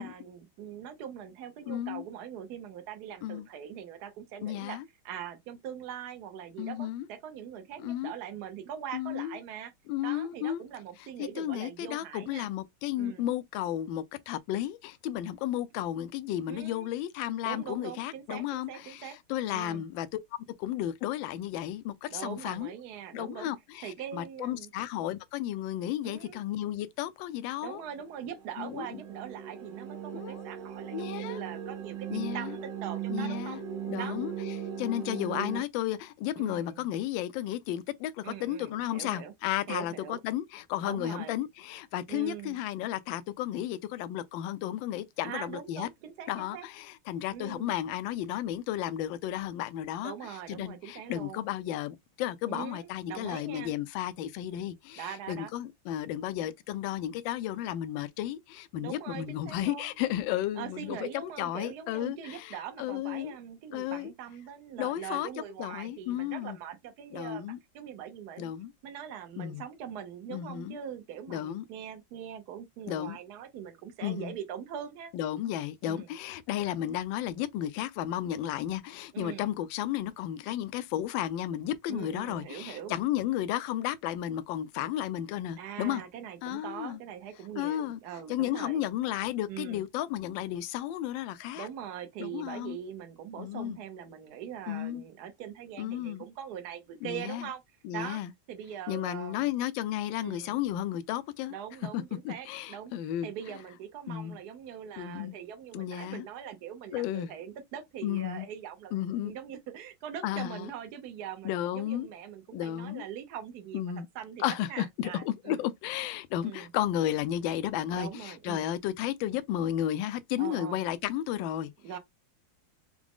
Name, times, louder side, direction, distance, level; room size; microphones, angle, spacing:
voice 1, 0.0-4.8 5.0-9.7 10.0-12.5 13.0-13.2 16.5-16.9 17.4-19.2 19.5-19.9 22.1-23.5 23.8-24.7 26.0-26.4 27.6-33.6 33.9-34.2 36.4-36.8 38.2-39.3 39.7-40.2 40.9-41.3 42.1-42.6 45.2-46.6 47.3-47.7 50.0-51.4 52.5-53.7 55.0-55.5 58.8-59.9 60.6-68.5 68.8-75.1 75.8-76.1 79.1-79.5 81.9-82.9 85.6-88.8 89.5-89.8 91.6-97.6 97.9-98.2 98.5-99.4 100.2-100.5 101.5-102.9 103.2-109.0 109.2-115.6 116.4-116.7 117.9-118.7 120.4-120.8 121.8-122.0, right 9 dB, 65° right, 1.1 m, -42 dB
voice 2, 1.7-2.0 3.2-3.5 4.4-4.8 6.6-7.1 7.8-8.1 8.9-9.4 9.9-10.6 11.2-20.1 20.6-22.7 23.1-27.8 28.6-29.0 30.1-30.3 30.9-31.4 32.1-32.6 33.1-33.6 33.9-34.3 34.8-45.9 46.3-50.1 50.5-63.4 63.7-64.1 64.8-65.3 65.6-66.6 67.1-67.6 68.4-68.7 69.4-69.6 70.3-70.8 71.3-71.6 72.9-73.2 74.0-74.3 75.1-86.0 86.4-87.0 87.5-88.0 88.3-91.7 92.2-92.8 93.4-93.8 94.7-95.0 95.8-96.2 97.0-97.5 97.8-98.3 98.9-101.5 101.9-103.3 104.1-104.4 105.0-105.4 105.7-106.3 106.9-107.3 108.0-108.5 108.9-109.3 110.2-110.7 111.4-112.1 112.5-113.0 113.7-114.1 114.4-121.7, left 12 dB, 75° left, 1.2 m, -33 dB
sound 1, 27.9-35.6, right 8 dB, 80° right, 1.8 m, -38 dB
4.9 x 2.0 x 3.5 m
omnidirectional pair, 2.2 m